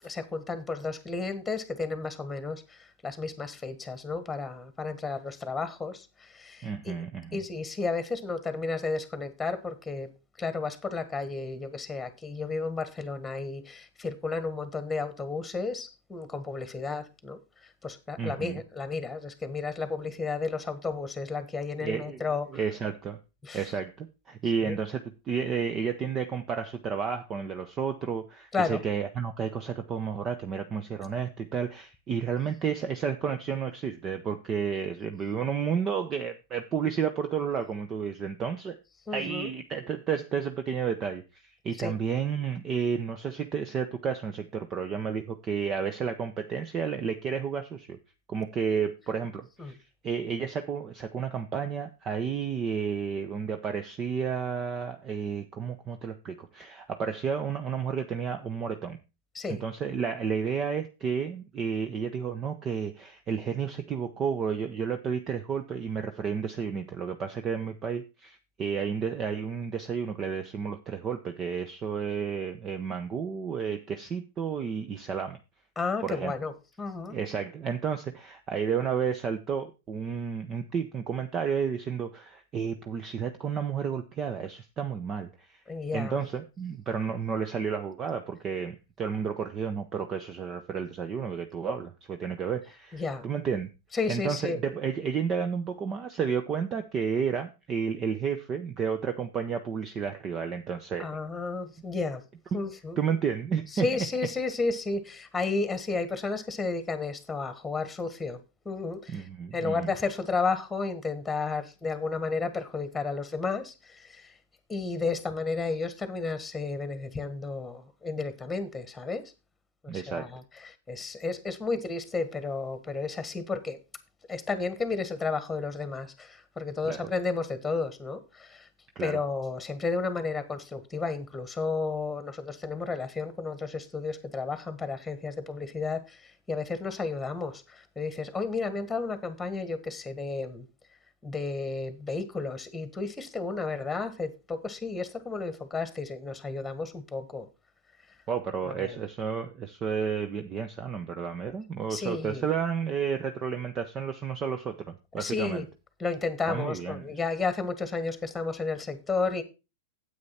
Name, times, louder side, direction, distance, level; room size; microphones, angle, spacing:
voice 1, 0.0-7.0 7.3-10.1 10.4-22.5 23.4-23.7 24.6-24.8 28.5-28.8 39.1-39.5 41.8-41.9 49.6-49.7 59.3-59.6 75.7-76.5 76.8-77.2 85.7-86.2 92.9-93.2 93.9-94.6 101.0-102.2 102.5-103.0 103.7-108.4 108.6-114.4 114.7-119.3 119.8-123.8 124.3-128.7 129.0-140.7 141.2-147.5 148.7-149.0 151.9-152.5 155.1-155.7 156.0-159.4, left 4 dB, 10° left, 1.5 m, -32 dB
voice 2, 6.6-7.4 18.2-18.6 21.8-22.2 22.5-23.2 23.5-38.8 39.1-48.0 48.3-49.8 50.0-59.0 59.5-75.4 76.0-76.3 77.1-85.6 85.9-93.7 94.1-101.1 102.5-102.6 103.0-103.9 109.1-109.9 119.9-120.2 126.9-127.0 129.0-129.2 148.3-155.6 156.5-157.0, right 6 dB, 30° right, 0.9 m, -31 dB
9.5 x 8.1 x 4.3 m
figure-of-eight pair, 100°, 0 cm